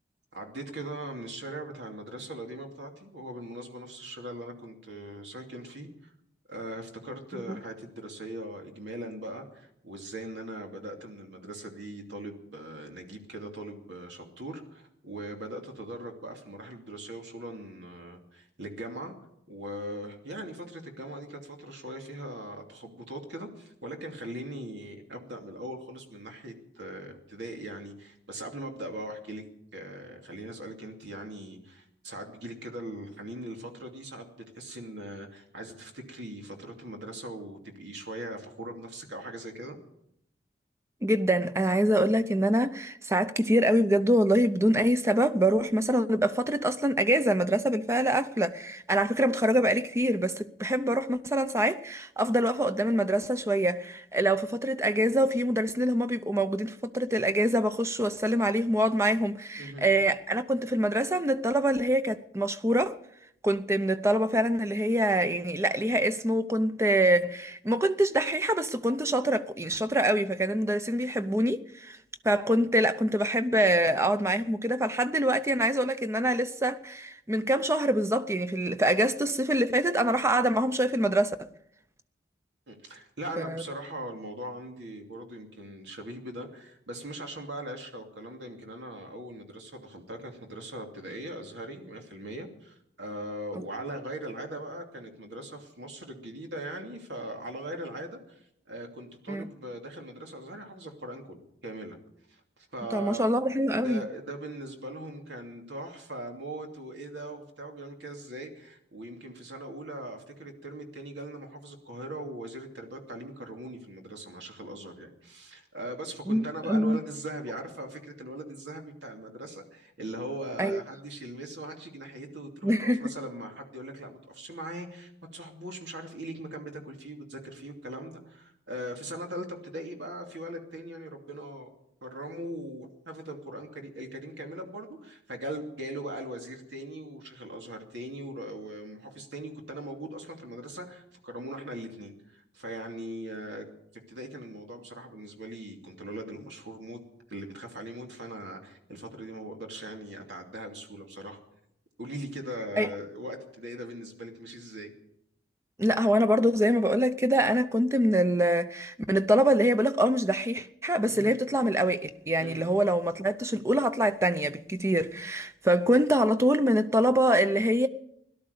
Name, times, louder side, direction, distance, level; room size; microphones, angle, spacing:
voice 1, 0.3-6.1 6.5-19.1 19.5-29.4 29.7-39.8 59.6-59.8 82.7-98.4 98.7-102.0 102.3-103.3 103.8-131.7 132.0-143.7 143.9-147.0 147.3-151.4 152.0-154.9 161.0-161.4 162.4-162.6, right 1 dB, 80° right, 2.7 m, -40 dB
voice 2, 41.0-63.0 63.4-72.0 72.2-81.5 83.4-83.6 99.3-99.5 102.9-104.0 116.3-117.0 120.6-120.8 122.6-123.1 152.8-152.9 155.8-167.9, right 1 dB, 15° right, 0.6 m, -25 dB
17.5 x 12.0 x 6.7 m
head